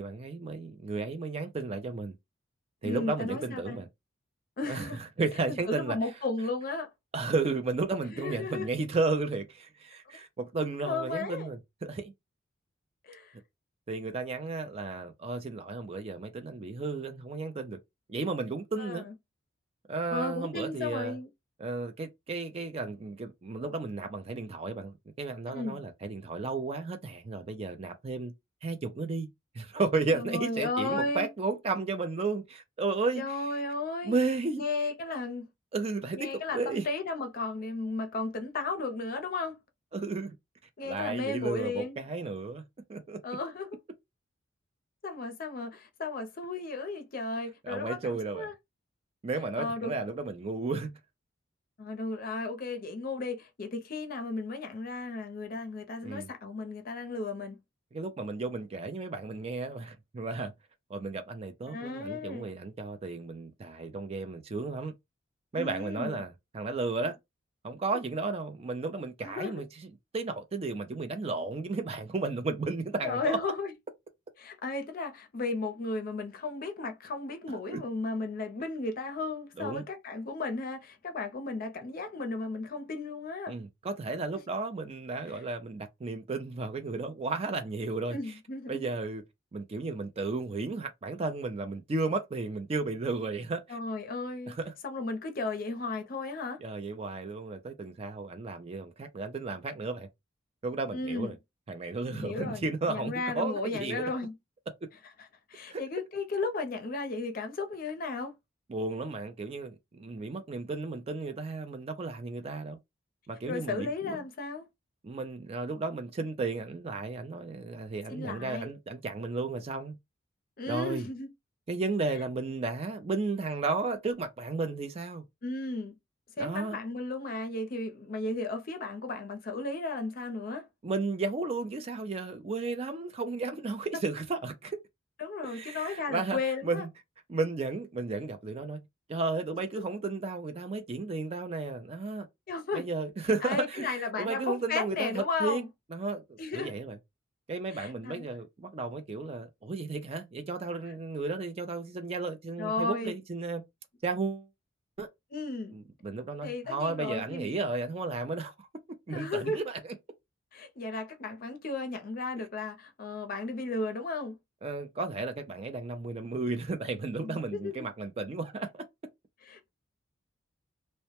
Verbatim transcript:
Bạn ấy mới người ấy mới nhắn tin lại cho mình, thì lúc Ừm, đó ta mình vẫn nói tin sao tưởng ta? bạn. Người ta nhắn Ủa, tin trong vòng là một tuần luôn á? ừ, mình lúc đó mình công nhận mình ngây thơ thiệt, một tuần rồi Thơ mà nhắn quá! tin mình, đấy. Thì người ta nhắn á là "Ơ, xin lỗi hôm bữa giờ máy tính anh bị hư, anh hông có nhắn tin được." Vậy mà mình cũng tin nữa. Ờ. Ờ, Ờ, cũng hôm bữa tin thì, xong ờ, rồi ờ, cái cái cái gần k lúc đó mình nạp bằng thẻ điện thoại á bạn, cái anh đó nó nói Ừm. là "Thẻ điện thoại lâu quá hết hạn rồi, bây giờ nạp thêm hai chục nữa đi, rồi anh ấy Trời sẽ chuyển một phát ơi! bốn trăm cho mình luôn." Trời ơi, Trời ơi! mê! Nghe cái là Ừ, lại tiếp nghe tục cái là mê. tâm trí đâu mà còn niềm mà còn tỉnh táo được nữa, đúng hông? Ừ, Nghe cái là lại mê bị muội lừa một liền. cái nữa. Ờ. Sao mà sao mà sao mà xui dữ vậy trời? Rồi Hông lúc phải đó cảm xúc xui đâu bạn, á nếu mà nói ờ, thẳng ra được. lúc đó mình ngu á. Ờ, được rồi, ô kê, vậy ngu đi, vậy thì khi nào mà mình mới nhận ra là người ta người ta nói Ừm. xạo mình, người ta đang lừa mình? Cái lúc mà mình vô mình kể với mấy bạn mình nghe á bạn, là "Ôi, mình gặp anh này tốt lắm, ảnh chuẩn À! bị ảnh cho tiền mình xài trong game mình sướng lắm." Mấy bạn mình nói Ừm. là "Thằng đó lừa đó, hổng có chuyện đó đâu." Mình lúc đó mình cãi mình s tới độ tới điều mà chuẩn bị đánh lộn với mấy bạn của mình để mình binh cái thằng Trời đó. ơi! Ê, tính ra vì một người mà mình không biết mặt, không biết mũi mà mà mình lại binh người ta hơn so với Đúng. các bạn của mình ha. Các bạn của mình đã cảnh giác mình rồi mà mình không tin luôn á. Ừm, có thể là lúc đó mình đã, gọi là, mình đặt niềm tin vào cái người đó quá là nhiều rồi. Bây giờ mình, kiểu như, mình tự huyễn hoặc bản thân mình là mình chưa mất tiền, mình chưa bị lừa vậy đó. Trời ơi! Xong rồi mình cứ chờ vậy hoài thôi á hả? Chờ vậy hoài luôn, rồi tới tuần sau ảnh làm vậy rồi phát nữa ảnh tính làm phát nữa bạn. Lúc đó mình hiểu Ừm. rồi, thằng này nó lừa Hiểu mình rồi, chứ nó nhận hổng ra rồi, có ngộ cái nhận gì ra hết rồi. trơn. Ừ. Vậy cái cái cái lúc mà nhận ra vậy thì cảm xúc như thế nào? Buồn lắm bạn, kiểu như, mình bị mất niềm tin á, mình tin người ta, mình đâu có làm gì người ta đâu, mà, kiểu Rồi như, mình xử bị lý ra mất làm sao? mình ờ, lúc đó mình xin tiền ảnh lại, ảnh nói là thì Xin ảnh nhận ra là lại. ảnh ảnh chặn mình luôn rồi xong. Ừm. Rồi, cái vấn đề là mình đã binh thằng đó trước mặt bạn mình thì sao? Ừm, xém đánh Đó. bạn mình luôn mà, vậy thì mà vậy thì ở phía bạn của bạn, bạn xử lý ra làm sao nữa? Mình giấu luôn chứ sao giờ, quê lắm, không dám nói sự thật. Đúng rồi, chứ nói ra là Và quê lắm á. mình mình vẫn mình vẫn gặp tụi nó nói: "Trời ơi, tụi bay cứ hổng tin tao, người ta mới chuyển tiền tao nè, đó, Trời ơi! bây giờ Ê, cái này là tụi bạn bay đang cứ bốc hổng tin tao, phét người ta nè, đúng thật thiệt." hông? Đó, kiểu vậy á bạn. Cái mấy bạn mình bây giờ bắt đầu mới, kiểu là "Ủa, vậy thiệt hả? Vậy cho tao người đó đi, cho tao xin Zalo xin Facebook Rồi. đi, xin, ơ, Yahoo." Đó. Ừm, Ừm, mình lúc đó nói: thì tất "Thôi, nhiên bây giờ rồi, ảnh khi nghỉ rồi, ảnh hông có làm nữa đâu." Mình tỉnh bạn. Vậy là các bạn vẫn chưa nhận ra được là, ờ, bạn đang bị lừa, đúng hông? Ờ, có thể là các bạn ấy đang năm mươi năm mươi đó, tại mình lúc đó mình cái mặt mình tỉnh quá.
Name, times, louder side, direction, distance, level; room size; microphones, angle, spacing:
voice 1, 0.0-2.2 2.8-3.9 4.7-6.0 7.1-12.1 13.9-17.8 18.1-19.1 19.9-21.2 21.6-28.3 28.6-29.3 29.5-33.4 34.0-34.7 35.7-36.9 39.9-40.3 40.8-42.6 42.9-43.2 47.6-48.5 49.2-50.9 56.0-56.3 57.9-60.5 60.9-65.0 65.5-67.2 67.6-69.7 70.1-73.5 77.7-77.8 79.6-79.8 83.5-88.2 88.7-89.2 89.5-93.8 94.5-94.7 96.6-100.1 100.6-101.4 101.7-104.0 105.7-105.8 108.7-112.8 113.3-114.2 115.0-120.0 120.7-121.1 121.7-125.2 126.4-126.8 130.8-134.8 135.4-136.9 137.3-138.8 139.1-142.3 142.7-145.6 145.9-147.0 147.5-153.6 154.0-154.5 155.0-155.1 155.7-158.7 159.1-159.9 164.6-168.8, right 3 dB, 30° right, 0.4 m, -33 dB
voice 2, 2.8-3.8 4.6-5.0 5.5-6.9 8.1-8.7 10.9-11.5 13.0-13.3 18.8-19.1 20.1-21.3 25.5-25.8 30.1-31.3 33.2-34.2 34.6-35.5 36.1-39.6 40.8-42.0 43.2-43.8 45.0-48.5 49.6-49.9 51.8-57.6 61.7-62.5 65.6-66.2 69.2-69.6 73.0-73.7 74.4-83.6 85.3-85.4 88.1-88.9 93.7-94.6 94.8-96.6 100.9-101.3 102.1-104.4 105.5-108.3 113.5-114.7 118.1-118.7 120.6-121.3 125.4-126.0 126.4-130.7 135.2-136.8 142.5-142.9 143.4-145.7 146.4-146.7 147.7-148.3 152.6-153.2 155.3-155.7 156.4-157.6 159.1-159.6 160.5-164.4 167.2-167.9 169.4-169.7, left 3 dB, 50° left, 0.5 m, -34 dB
2.1 x 2.0 x 2.8 m
head